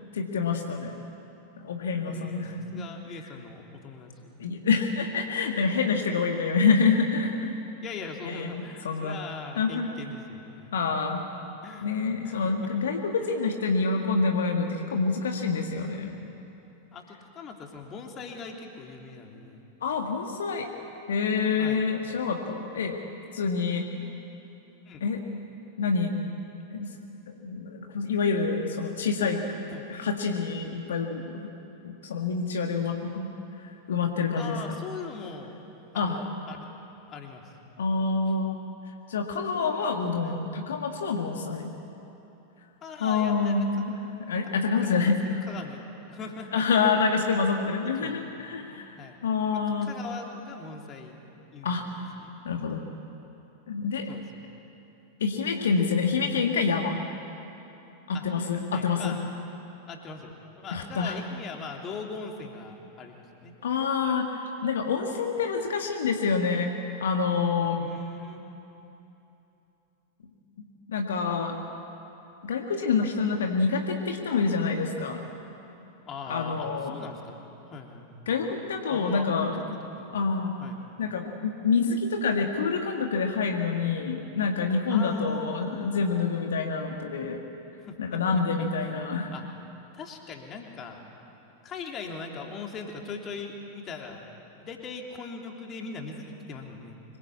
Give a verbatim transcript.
って言ってましたね。お遍路さんが A さんのお友達。変な人が多いんだよね。いやいや、そんな偏見ですよ。ああ、ね、その外国人の人に喜んでもらえるのって結構難しいんですよね。あと高松はその盆栽が結構有名なんで。ああ、盆栽。へえ、知らなかった。え、普通に、え、何いわゆるその小さい鉢にいっぱいそのミニチュアで埋ま埋まってる感じですか。ああ、そういうのもあああります。ああ、じゃあ香川はうどん、高松は盆栽。ああ、いや、あれ、あ、高松じゃない。香川。ああ、なんかそれ混ざってる。はい。ああ、香川が盆栽。あ、なるほど。で、愛媛県ですね。愛媛県が山。合ってます。合ってます。合ってます。まあ、ただ愛媛はまあ道後温泉がありますよね。ああ、なんか温泉って難しいんですよね。あのー、なんか外国人の人の中に苦手って人もいるじゃないですか。ああ、そうなんですか。はい。外国だとなんかあなんか水着とかでプール感覚で入るのに、なんか日本だと全部脱ぐみたいなので、なんかなんでみたいな。あ、確かになんか海外のなんか温泉とかちょいちょい見たら、大体混浴でみんな水着着てますよね。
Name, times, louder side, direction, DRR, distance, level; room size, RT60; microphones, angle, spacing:
voice 1, 0.1-1.0 1.6-2.8 4.4-7.6 8.3-8.5 8.8-9.2 9.6-9.9 10.7-11.3 11.8-16.3 19.8-20.7 21.1-23.0 23.3-23.9 25.0-25.2 25.8-26.3 26.7-26.9 27.3-31.5 31.8-34.8 36.0-36.2 37.8-38.6 39.1-41.7 43.0-45.2 46.5-49.0 49.2-49.9 51.6-51.8 52.4-52.9 53.7-54.1 55.2-57.0 58.1-59.2 60.7-61.2 63.6-66.7 67.0-67.8 70.6-71.6 72.4-75.2 76.3-76.9 78.3-79.8 80.1-80.6 81.0-87.4 88.0-89.3, left 5 dB, 65° left, 3 dB, 1.8 m, -27 dB
voice 2, 2.0-4.3 7.8-10.7 11.6-11.9 12.2-12.7 16.9-19.6 21.6-21.8 23.7-24.2 24.8-25.0 29.7-29.9 34.4-35.5 35.9-36.7 37.1-37.5 39.5-40.5 42.8-43.8 44.9-46.9 47.8-48.2 49.0-49.2 49.5-51.2 51.5-51.8 52.2-52.3 54.1-54.2 58.1-58.3 58.7-59.2 59.9-63.5 67.8-68.4 76.0-78.1 78.4-78.5 78.9-79.3 80.0-80.1 80.6-80.8 84.9-86.5 87.8-89.0 89.3-89.4 89.9-91.0 91.6-94.2 94.6-97.0, left 4 dB, 30° left, 2 dB, 3.2 m, -41 dB
25.5 x 22.5 x 8.6 m, 2.9 s
figure-of-eight pair, 90°, 0 cm